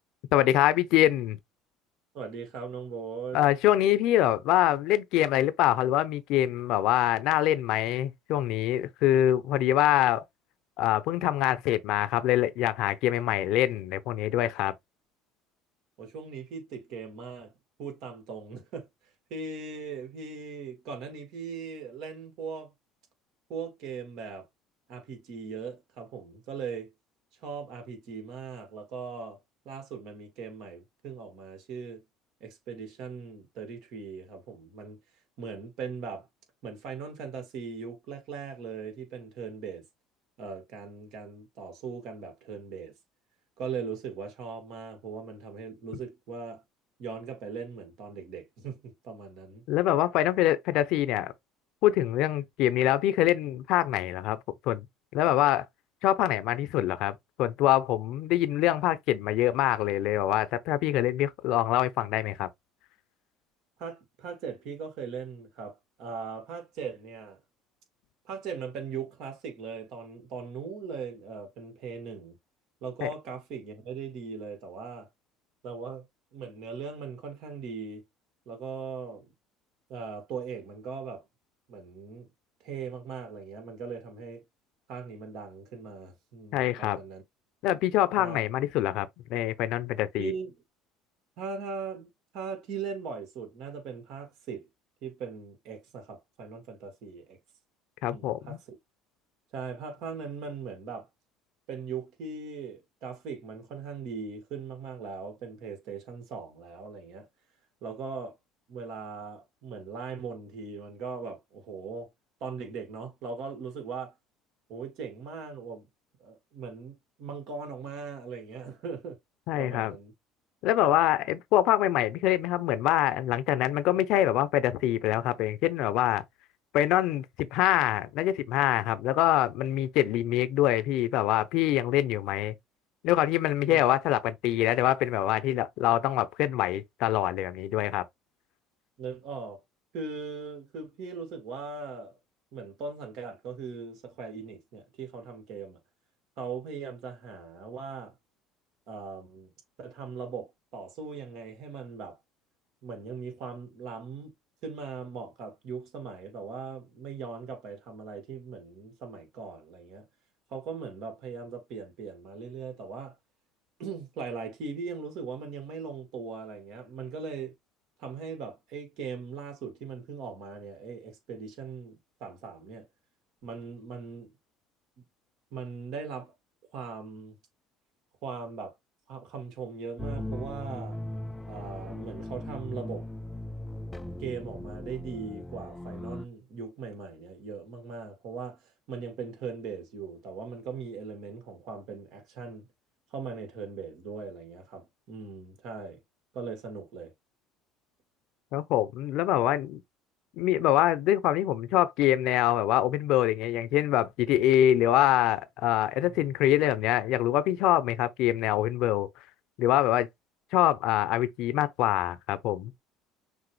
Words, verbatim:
สวัสดีครับพี่จินสวัสดีครับน้องโบ๊ทเอ่อช่วงนี้พี่แบบว่าเล่นเกมอะไรหรือเปล่าครับหรือว่ามีเกมแบบว่าน่าเล่นไหมช่วงนี้คือพอดีว่าเอ่อเพิ่งทำงานเสร็จมาครับเลยอยากหาเกมใหม่ๆเล่นในพวกนี้ด้วยครับโอ้ช่วงนี้พี่ติดเกมมากพูดตามตรงพี่พี่ก่อนหน้านี้พี่เล่นพวกพวกเกมแบบ อาร์ พี จี เยอะครับผมก็เลยชอบ อาร์ พี จี มากแล้วก็ล่าสุดมันมีเกมใหม่เพิ่งออกมาชื่อ Expedition สามสิบสามครับผมมันเหมือนเป็นแบบเหมือน Final Fantasy ยุคแรกๆเลยที่เป็น Turn Based เอ่อการการต่อสู้กันแบบ Turn Based ก็เลยรู้สึกว่าชอบมากเพราะว่ามันทำให้รู้สึกว่าย้อนกลับไปเล่นเหมือนตอนเด็กๆประมาณนั้นแล้วแบบว่า Final Fantasy เนี่ยพูดถึงเรื่องเกมนี้แล้วพี่เคยเล่นภาคไหนเหรอครับส่วนแล้วแบบว่าชอบภาคไหนมากที่สุดเหรอครับส่วนตัวผมได้ยินเรื่องภาคเจ็ดมาเยอะมากเลยเลยแบบว่าถ้าถ้าพี่เคยเล่นพี่ลองเล่าให้ฟังได้ไหมครับภาคภาคเจ็ดพี่ก็เคยเล่นครับอ่าภาคเจ็ดเนี่ยภาคเจ็ดมันเป็นยุคคลาสสิกเลยตอนตอนนู้นเลยเออเป็นเพย์หนึ่งแล้วก็กราฟิกยังไม่ได้ดีเลยแต่ว่าแต่ว่าเหมือนเนื้อเรื่องมันค่อนข้างดีแล้วก็เอ่อตัวเอกมันก็แบบเหมือนเท่มากๆอะไรเงี้ยมันก็เลยทำให้ภาคนี้มันดังขึ้นมาอืมใช่ครับประมาณนั้นแล้วพี่ชอบภาคไหนมากใช่ ที่สุดเหรอครับใน Final Fantasy ที่ถ้าถ้าถ้าที่เล่นบ่อยสุดน่าจะเป็นภาคสิบที่เป็น X นะครับ Final Fantasy X ครับอืมผมภาคสิบใช่ภาคภาคนั้นมันเหมือนแบบเป็นยุคที่กราฟิกมันค่อนข้างดีขึ้นมากๆแล้วเป็น PlayStation สองแล้วอะไรเงี้ยแล้วก็เวลาเหมือนไล่มนต์ทีมันก็แบบโอ้โหตอนเด็กๆเนาะเราก็รู้สึกว่าโอ้ยเจ๋งมากแบบเอ่อเหมือนมังกรออกมาอะไรเงี้ย ใช่ครับ ประมาณนั้น แล้วแบบว่าไอ้พวกภาคใหม่ๆพี่เคยเล่นไหมครับเหมือนว่าหลังจากนั้นมันก็ไม่ใช่แบบว่าแฟนตาซีไปแล้วครับอย่างเช่นแบบว่าไฟนอลสิบห้าน่าจะสิบห้าครับแล้วก็มันมีเจ็ดรีเมคด้วยพี่แบบว่าพี่ยังเล่นอยู่ไหมด้วยความที่มันไม่ใช่แบบว่าสลับกันตีแล้วแต่ว่าเป็นแบบว่าที่เราเราต้องแบบเคลื่อนไหวตลอดเลยแบบนี้ด้วยครับนึกออกคือคือพี่รู้สึกว่าเหมือนต้นสังกัดก็คือ Square Enix เนี่ยที่เขาทำเกมอ่ะเขาพยายามจะหาว่าเอ่อจะทำระบบต่อสู้ยังไงให้มันแบบเหมือนยังมีความล้ำขึ้นมาเหมาะกับยุคสมัยแต่ว่าไม่ย้อนกลับไปทำอะไรที่เหมือนสมัยก่อนอะไรเงี้ยเขาก็เหมือนแบบพยายามจะเปลี่ยนเปลี่ยนมาเรื่อยๆแต่ว่า หลายๆทีพี่ยังรู้สึกว่ามันยังไม่ลงตัวอะไรเงี้ยมันก็เลยทำให้แบบไอ้เกมล่าสุดที่มันเพิ่งออกมาเนี่ยไอ้ Expedition สามสิบสามเนี่ยมันมันมันได้รับความความแบบคำชมเยอะมากเพราะว่าอ่าเหมือนเขาทำระบบเกมออกมาได้ดีกว่าไฟนอลยุคใหม่ๆเนี่ยเยอะมากๆเพราะว่ามันยังเป็น turn based อยู่แต่ว่ามันก็มี element ของความเป็น action เข้ามาใน turn based ด้วยอะไรเงี้ยครับอืมใช่ก็เลยสนุกเลยแล้วผมแล้วแบบว่ามีแบบว่าด้วยความที่ผมชอบเกมแนวแบบว่า Open World อย่างเงี้ยอย่างเช่นแบบ จี ที เอ หรือว่าเอ่อ Assassin's Creed อะไรแบบเนี้ยอยากรู้ว่าพี่ชอบไหมครับเกมแนว Open World หรือว่าแบบว่าชอบอ่า อาร์ พี จี มากกว่าครับผม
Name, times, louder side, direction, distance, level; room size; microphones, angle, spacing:
voice 1, 0.3-1.4 3.3-10.2 10.8-14.7 49.7-51.3 51.8-54.4 54.7-54.9 55.1-55.7 56.0-57.1 57.4-62.5 73.0-73.1 86.5-87.0 87.6-90.3 98.0-98.6 119.5-119.9 120.6-126.2 126.7-132.5 133.0-138.0 198.5-199.8 200.4-209.1 209.6-210.1 210.5-212.7, left 13 dB, 70° left, 0.7 m, -25 dB
voice 2, 2.1-3.4 16.0-17.5 17.8-18.9 19.3-22.7 23.5-24.5 24.9-26.9 27.4-29.4 29.7-32.0 32.4-35.0 35.4-36.3 36.6-39.8 40.4-42.9 43.6-46.6 47.0-49.6 63.8-67.4 68.3-72.3 72.8-75.1 75.6-76.1 76.3-78.0 78.5-79.3 79.9-81.2 81.7-82.3 82.6-84.4 84.9-87.2 88.2-88.4 90.2-90.5 91.4-94.7 95.0-97.4 98.1-98.8 99.5-101.1 101.7-107.3 107.8-108.4 108.7-112.1 112.4-114.1 114.7-115.9 116.2-116.9 117.2-119.2 119.6-120.1 133.7-133.8 139.0-139.6 139.9-142.2 142.5-145.8 146.4-148.1 148.9-149.5 149.8-152.2 152.8-154.3 154.6-160.0 160.5-163.1 163.8-167.5 168.0-172.9 173.4-174.3 175.0-175.1 175.5-176.3 176.7-177.4 178.2-178.7 179.1-181.0 181.5-183.1 184.2-192.7 193.1-196.0 196.3-197.1 206.2-206.3, right 5 dB, 65° right, 1.8 m, -39 dB
sound 1, 180.0-186.3, left 1 dB, 10° left, 0.4 m, -38 dB
6.2 x 2.4 x 3.3 m
supercardioid pair, 90°, 0 cm